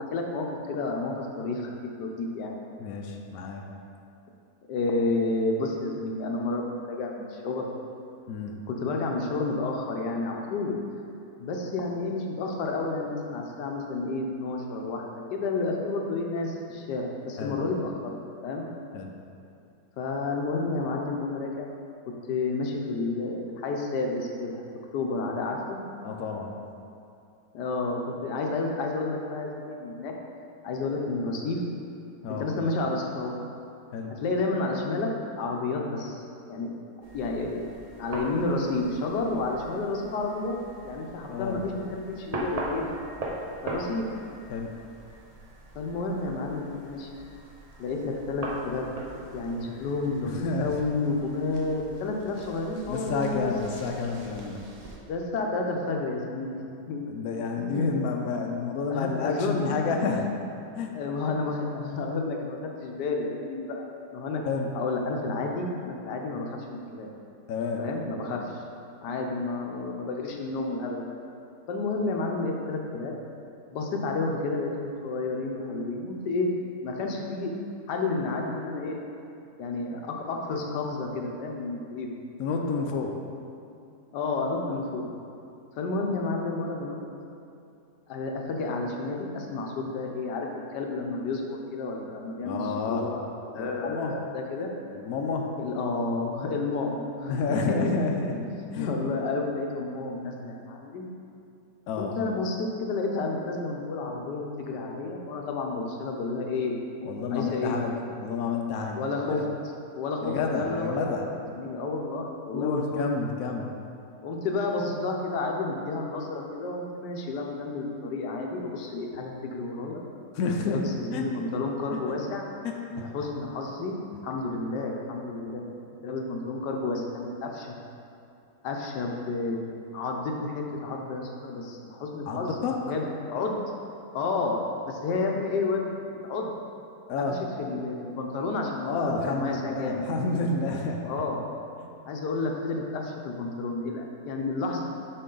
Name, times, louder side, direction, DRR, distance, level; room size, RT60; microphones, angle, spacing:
voice 1, 0.0-1.7 2.0-2.5 4.7-7.7 8.7-10.8 11.4-18.1 18.4-18.7 20.0-21.7 22.3-24.6 24.9-25.8 27.5-30.1 30.6-31.6 32.3-33.3 34.2-35.1 35.4-36.2 36.5-36.7 37.1-37.7 38.0-42.9 43.6-44.0 45.7-47.2 47.8-48.9 49.3-53.5 55.1-57.2 57.6-58.0 58.9-59.8 60.9-63.8 64.1-64.4 64.7-67.1 67.8-68.6 69.0-71.1 71.7-73.1 73.7-76.5 76.8-77.5 77.9-79.0 79.6-82.1 84.1-85.1 85.8-87.0 88.1-94.7 95.6-97.8 98.2-101.1 102.0-106.8 107.3-107.8 108.9-109.4 109.9-111.2 111.5-113.0 114.2-120.0 120.6-122.5 122.9-124.0 124.2-125.6 126.0-127.8 128.6-133.6 134.1-134.6 134.8-135.9 136.2-136.5 137.2-140.1 141.0-141.4 142.1-144.8, left 3 dB, 85° left, 1 dB, 1.4 m, -31 dB
voice 2, 2.8-3.6 8.3-8.5 17.4-17.6 18.9-19.1 26.0-26.5 32.2-32.5 33.9-34.1 41.3-41.6 44.5-44.7 50.2-50.7 52.9-54.6 57.1-60.3 60.8-60.9 64.4-64.7 67.5-67.8 82.4-83.1 92.4-93.1 93.6-94.1 94.9-95.5 97.3-98.3 98.7-98.9 101.9-102.2 107.0-109.4 110.2-111.2 112.5-113.7 120.4-120.8 121.1-121.2 121.9-122.0 122.6-123.0 132.3-132.8 137.1-137.4 138.8-141.0, left 4 dB, 70° left, 2 dB, 1.0 m, -29 dB
sound 1, 37.0-55.0, right 2 dB, 45° right, 0.5 m, -41 dB
6.7 x 5.4 x 3.8 m, 2.6 s
omnidirectional pair, 1.8 m